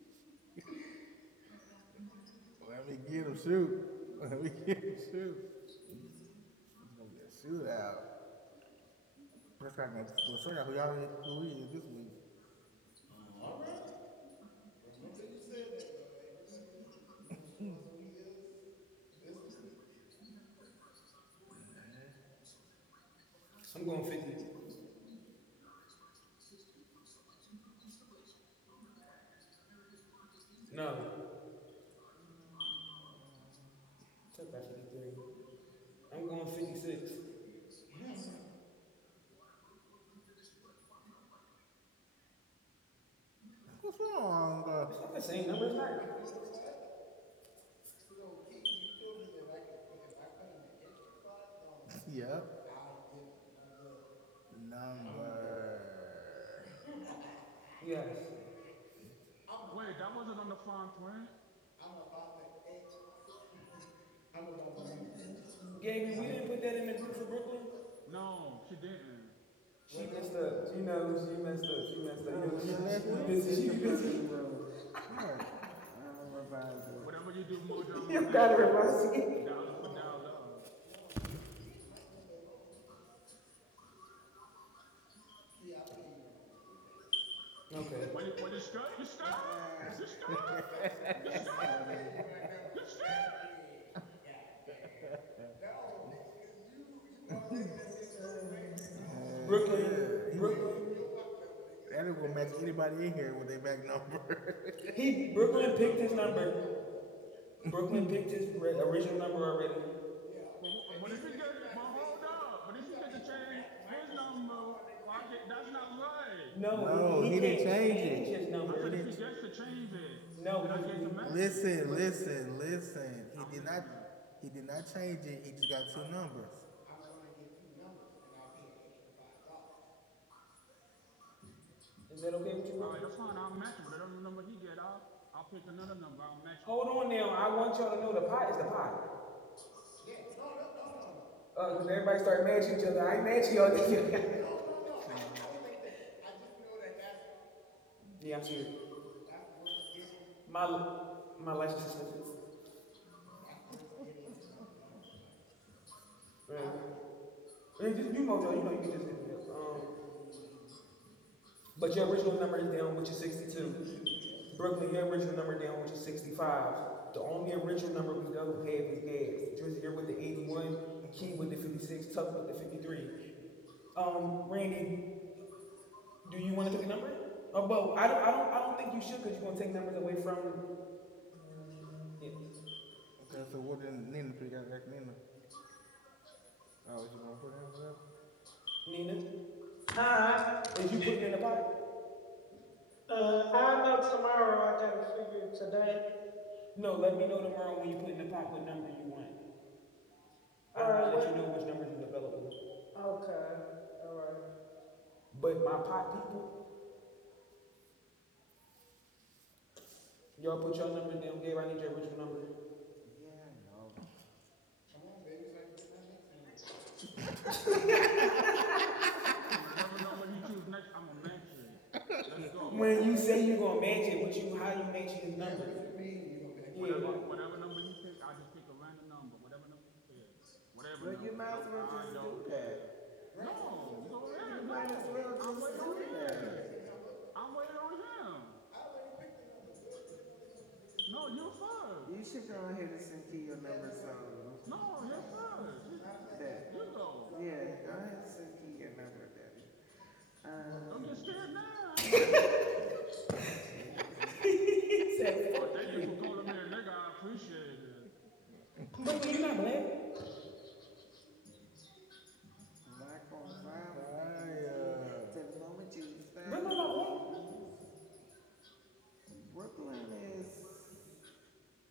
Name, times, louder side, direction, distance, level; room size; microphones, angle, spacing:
voice 1, 0.7-1.1 2.1-2.4 13.1-14.0 14.7-18.6 19.1-19.7 33.4-34.4 35.5-36.3 37.4-38.6 45.4-46.7 48.2-48.7 49.0-51.9 52.7-54.0 54.7-56.0 56.5-59.2 59.5-60.1 61.8-62.8 63.5-65.7 66.1-66.4 69.9-71.0 79.6-80.4 80.8-83.1 85.5-87.0 87.7-88.1 88.5-89.2 89.8-90.4 90.7-90.8 91.5-95.2 95.5-99.6 100.4-100.6 100.9-102.5 104.8-106.0 106.3-107.2 110.2-110.6 110.9-112.4 112.8-116.0 117.0-117.2 117.5-117.7 126.8-128.9 129.2-129.6 140.0-141.2 141.7-142.5 142.9-143.2 144.3-147.2 149.3-150.3 153.4-155.4 156.5-157.0 160.0-160.8 163.6-164.2 164.7-165.1 214.9-216.6 225.3-226.7 233.3-235.3 235.7-237.2 238.7-241.3 243.6-244.1 245.0-245.3 245.9-249.0 250.7-251.4, equal, 45° left, 6.4 m, -50 dB
voice 2, 1.5-2.5 3.1-3.4 4.0-4.1 5.6-7.6 9.2-9.3 10.2-10.3 11.2-11.4 12.4-12.5 13.1-13.3 14.2-14.5 15.0-15.2 15.5-15.6 16.5-17.3 19.4-19.6 19.9-22.6 22.9-23.0 23.5-23.7 24.4-25.3 25.6-26.1 26.4-26.6 27.1-27.2 27.4-28.3 28.7-30.7 32.0-32.1 32.5-33.1 34.7-34.8 35.1-35.5 36.0-36.3 37.4-37.8 39.4-39.8 40.1-41.2 43.4-43.7 45.3-45.4 48.1-48.2 48.5-49.0 50.8-51.2 53.6-53.9 54.8-55.0 56.3-56.8 63.2-63.8 64.8-66.4 67.0-67.2 69.8-70.0 71.6-71.9 72.2-72.3 75.1-75.2 76.2-76.3 81.9-82.2 82.9-83.0 83.3-83.4 83.8-85.4 86.5-87.8 97.3-99.5 107.6-107.7 110.6-110.9 114.1-114.3 119.6-120.4 120.8-120.9 124.7-124.9 125.6-125.8 127.0-127.1 128.3-128.6 130.3-130.4 131.2-132.3 132.9-133.0 133.8-133.9 139.6-140.1 148.4-149.1 149.7-150.1 152.2-152.4 152.9-153.7 154.4-155.2 155.6-156.3 157.5-157.8 159.0-159.3 159.7-161.1 161.4-161.7 163.5-164.6 167.4-167.5 170.5-170.6 173.7-174.0 175.5-176.3 176.6-176.7 181.3-183.5 185.5-186.4 186.7-188.9 189.6-191.1 192.5-192.6 193.1-196.0 200.7-201.3 202.5-202.6 202.9-203.6 203.9-204.4 209.9-210.0 216.4-217.2 227.7-227.9 230.2-230.9 236.6-236.7 241.0-241.1 244.6-246.3 250.0-250.1 250.4-250.5 251.2-251.3 253.1-253.7 255.8-255.9 258.9-259.4 260.1-263.9 266.7-266.9 267.6-267.7 268.6-268.7 269.3-269.4 269.8-270.4 270.6-270.7 271.0-271.1, equal, 20° left, 4.4 m, -41 dB
voice 3, 2.6-3.7 4.2-5.4 5.9-6.0 7.0-8.0 9.6-10.1 10.5-12.1 17.6-17.8 21.6-22.1 43.7-44.9 51.9-52.5 54.5-56.7 72.4-73.3 75.1-75.5 90.3-91.7 93.9-94.0 95.0-95.6 97.3-97.7 99.0-100.6 101.9-104.7 106.3-106.5 107.6-108.2 116.7-118.3 118.8-119.1 121.2-123.9 124.4-125.8 126.1-126.5 135.8-135.9 145.1-145.2 148.0-148.2 171.0-171.3 183.2-185.1 186.8-188.0 214.0-214.1 217.2-217.3 217.9-220.0 220.4-220.5 221.9-222.5 253.9-254.5 255.7-255.9 258.5-259.2 263.9-265.4, right 2 dB, 40° right, 1.1 m, -39 dB
voice 4, 23.7-24.3 29.0-29.1 30.7-31.1 34.4-35.2 36.1-37.2 45.0-46.0 57.8-58.2 65.7-67.7 70.0-74.2 74.9-75.5 77.7-79.3 87.7-88.0 99.4-100.8 105.0-106.5 107.6-109.9 116.5-118.9 120.4-121.1 121.8-122.0 123.5-123.7 132.1-132.9 136.6-139.0 141.5-144.3 148.2-148.7 150.5-150.8 151.4-152.2 156.5-156.8 157.8-159.9 161.8-163.7 164.6-166.8 167.1-170.8 171.1-173.3 173.9-174.9 175.3-175.4 176.2-177.2 177.5-180.6 182.2-182.3 183.3-183.5 188.9-189.2 190.7-191.7 196.8-199.3 200.1-200.2 200.7-202.5 205.3-206.5 210.4-212.5 217.5-219.1 222.6-225.7 226.7-227.2 252.0-253.0 253.4-253.5 254.4-256.1 259.0-259.9 266.4-267.1, equal, 5° left, 4.6 m, -34 dB
voice 5, 32.1-32.6 33.2-33.8 72.3-75.3 75.9-77.1 80.8-81.4 89.2-90.0 91.2-92.2 153.7-155.0 213.0-214.2 217.0-219.2 220.1-220.2 221.1-221.4 222.6-223.4 231.0-232.8 234.4-236.6 242.1-244.7 246.3-246.6 247.3-251.4 253.8-254.4 262.9-267.7 269.3-271.2, right 1 dB, 15° right, 1.9 m, -46 dB
voice 6, 59.7-61.4 68.1-69.3 77.0-78.7 79.4-80.7 88.1-90.8 91.2-92.0 92.7-93.6 105.5-106.4 110.6-116.6 118.7-120.3 120.6-121.7 123.4-124.0 132.8-136.7 219.5-221.8 222.3-222.9 226.8-230.3 230.7-232.9 233.4-236.6 237.3-238.6 241.1-242.2 244.7-246.0 246.7-247.3 250.9-252.1 255.6-258.1, right 4 dB, 70° right, 0.9 m, -44 dB
29.0 x 19.5 x 8.6 m
head